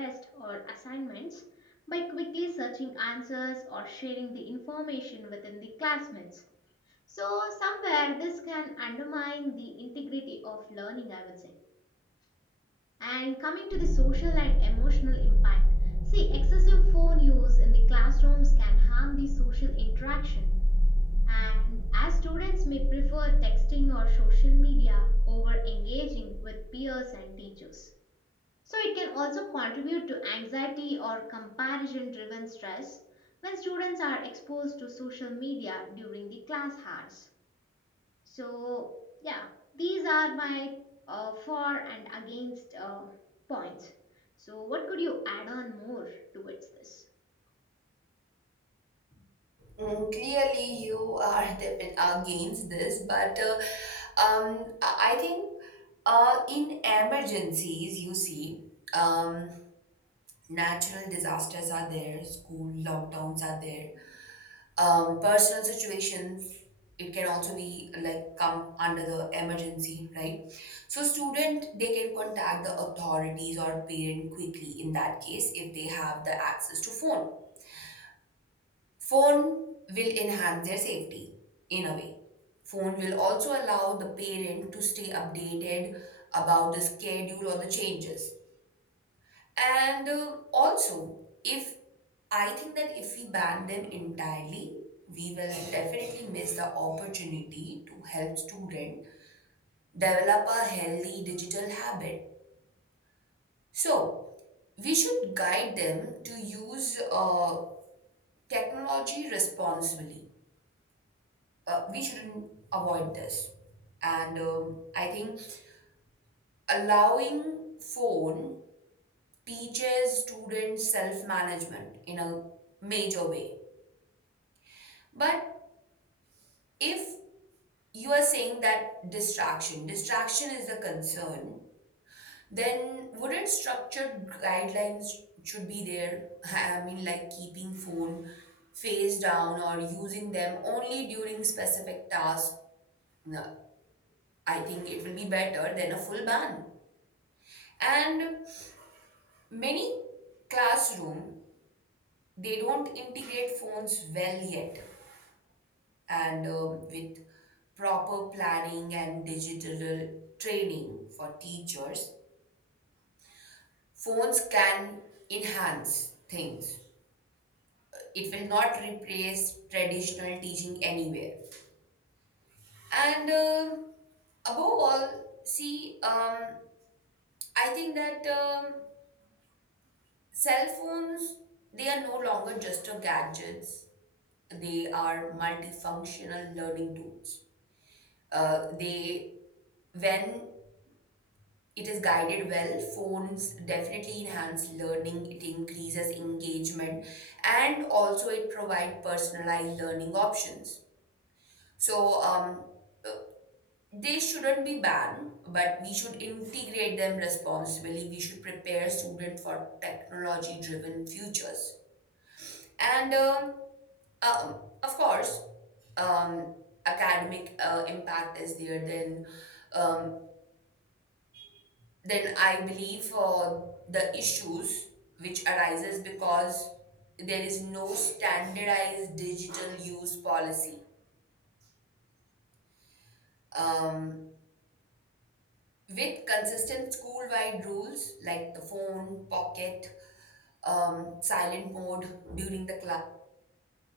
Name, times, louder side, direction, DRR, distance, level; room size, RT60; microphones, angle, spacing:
voice 1, 0.0-6.4 7.1-11.5 13.0-15.6 16.1-20.5 21.3-27.9 28.7-33.0 33.4-37.3 38.3-38.9 39.2-39.5 39.7-40.8 41.1-43.1 43.5-43.9 44.5-47.0, left 2 dB, 20° left, -1 dB, 0.7 m, -35 dB
sound 1, 13.7-26.6, equal, 90° right, 1.2 m, -21 dB
voice 2, 49.8-55.8 56.1-58.6 58.9-59.6 60.5-66.6 67.0-77.3 77.6-78.1 79.1-81.3 81.7-82.1 82.7-88.3 89.3-91.1 91.4-91.7 92.3-94.8 95.1-99.3 99.9-102.2 103.7-104.2 104.8-107.7 108.5-110.2 111.7-112.4 112.7-113.5 114.0-115.6 116.7-118.6 119.5-122.4 122.8-123.5 124.7-125.5 126.8-127.1 127.9-131.6 132.1-135.2 135.4-138.5 138.8-142.5 143.2-143.5 144.5-146.6 147.5-148.9 149.5-150.0 150.5-151.3 152.4-155.2 156.1-157.1 157.8-162.1 163.3-163.6 164.0-165.0 165.3-166.8 167.9-171.6 172.7-173.8 174.4-175.2 175.5-176.5 177.5-178.8 180.4-181.3 181.7-183.8 184.5-187.4 188.3-189.3 189.9-190.5 191.8-200.8 201.8-202.6 203.0-203.2 203.9-211.7 212.3-213.6 214.2-215.4 216.0-216.5 216.8-220.1 221.3-221.5 222.0-224.8 225.2-226.7 227.2-230.8 233.5-234.2 235.9-239.8 240.6-243.0, right 1 dB, 55° right, 1 dB, 0.8 m, -31 dB
5.6 x 2.6 x 2.3 m, 0.85 s
head